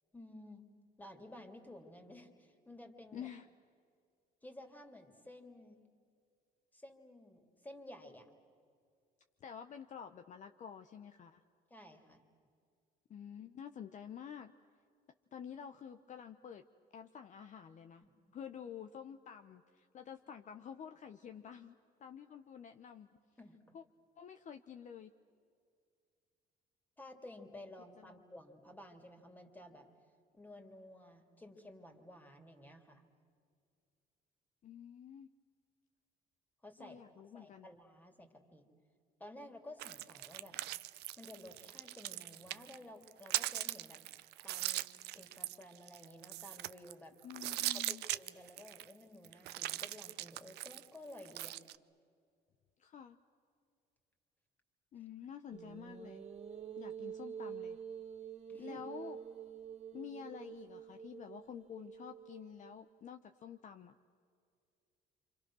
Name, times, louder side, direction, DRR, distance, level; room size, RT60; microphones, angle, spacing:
voice 1, 0.1-0.6 1.0-3.3 4.4-5.8 6.7-8.3 11.7-12.2 18.0-18.1 23.4-23.6 27.0-29.9 30.3-33.0 36.6-37.0 37.3-38.6 39.2-40.6 41.2-44.0 44.4-44.9 45.1-47.1 47.7-51.6 58.5-58.8, left 1 dB, 10° left, 4 dB, 2.9 m, -53 dB
voice 2, 3.1-3.5 9.4-11.4 13.1-14.5 15.3-16.6 16.9-18.0 18.3-23.1 23.7-23.8 24.2-25.1 28.0-28.1 34.6-35.3 36.8-37.7 47.2-48.0 52.8-53.2 54.9-56.2 56.8-57.8 58.6-59.2 59.9-63.9, left 8 dB, 45° left, 7 dB, 0.9 m, -49 dB
sound 1, 39.8-42.8 43.0-46.9 47.3-48.9 49.2-51.8, right 16 dB, 80° right, 0.6 m, -40 dB
sound 2, 55.5-62.9, right 8 dB, 40° right, 1.3 m, -48 dB
28.5 x 26.5 x 6.3 m, 2.3 s
cardioid pair, 110°, 17 cm